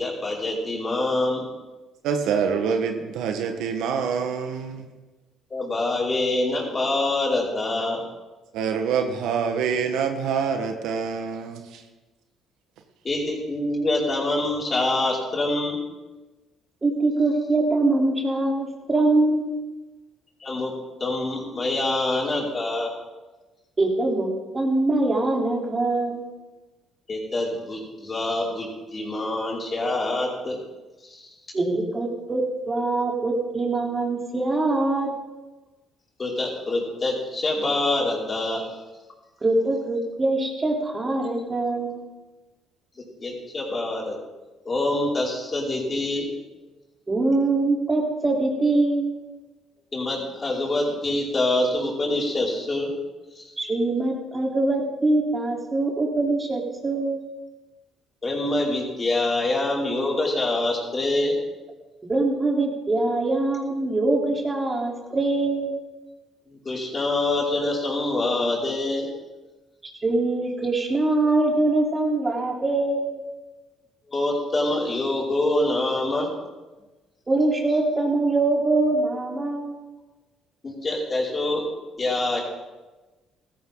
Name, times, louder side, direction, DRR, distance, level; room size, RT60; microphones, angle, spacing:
voice 1, 0.0-1.4 5.5-8.0 13.0-15.8 20.4-20.7 21.0-22.9 27.1-30.6 31.0-31.2 36.2-38.7 43.2-44.2 44.7-46.3 49.9-52.9 53.3-53.4 58.2-61.4 66.7-69.1 74.1-76.3 80.6-81.6 82.0-82.4, left 2 dB, 35° left, -3 dB, 5.3 m, -25 dB
voice 2, 2.0-4.9 8.5-11.8, right 6 dB, 75° right, 5 dB, 1.4 m, -26 dB
voice 3, 16.8-19.6 23.8-24.3 24.5-26.2 31.5-35.1 39.4-42.0 47.1-49.1 53.6-57.2 62.0-65.8 70.0-73.2 77.3-79.8, right 2 dB, 30° right, -1 dB, 3.7 m, -23 dB
16.0 x 13.5 x 3.9 m, 1.2 s
supercardioid pair, 65°, 0 cm